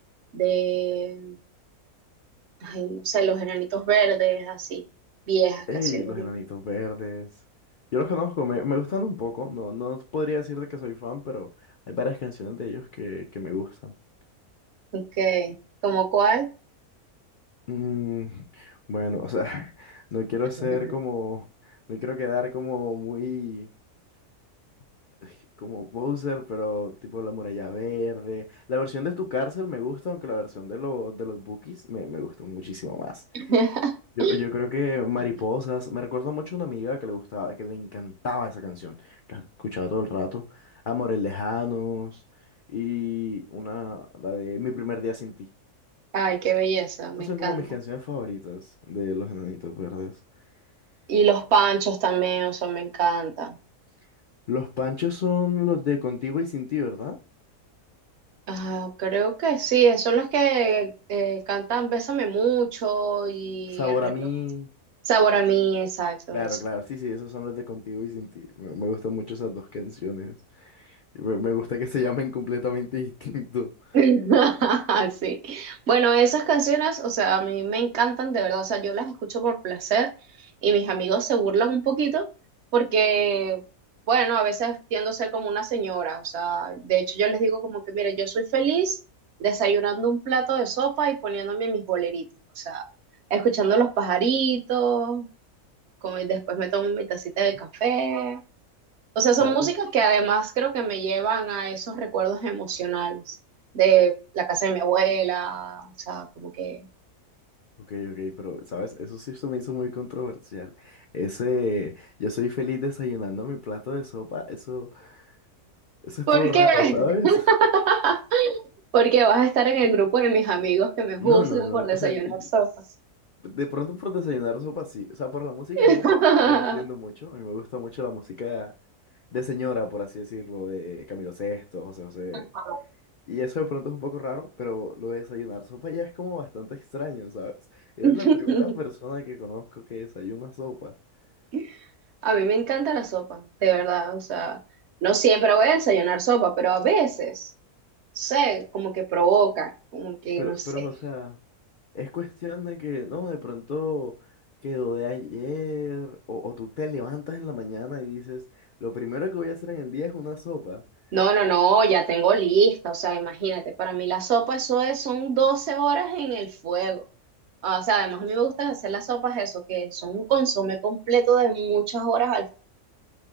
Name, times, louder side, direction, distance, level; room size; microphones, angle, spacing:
voice 1, 0.3-1.4 2.6-4.8 5.3-6.3 14.9-15.5 15.8-16.5 20.6-20.8 33.3-34.4 46.1-47.6 51.1-53.6 58.5-64.1 65.1-66.5 73.9-80.1 80.6-82.3 82.7-83.6 84.1-89.0 89.4-92.2 92.6-92.8 93.3-95.3 96.0-98.4 99.2-103.4 103.7-106.9 116.3-118.7 118.9-122.7 125.8-126.8 132.3-132.8 138.0-138.8 141.5-141.8 142.2-144.6 145.0-147.5 148.2-150.8 161.1-167.0 167.6-172.5, right 6 dB, 60° right, 0.8 m, -23 dB
voice 2, 5.7-7.3 7.9-11.5 11.9-13.9 17.7-23.7 25.2-33.5 34.2-42.2 42.7-45.5 47.2-50.2 54.5-57.2 63.7-64.7 66.3-74.0 99.4-99.7 107.9-115.3 116.0-117.3 121.2-122.4 123.4-126.0 126.4-128.7 129.3-132.5 133.3-140.9 150.4-151.4 151.9-154.1 154.6-160.8, left 4 dB, 85° left, 0.4 m, -30 dB
3.5 x 2.9 x 3.6 m
omnidirectional pair, 1.6 m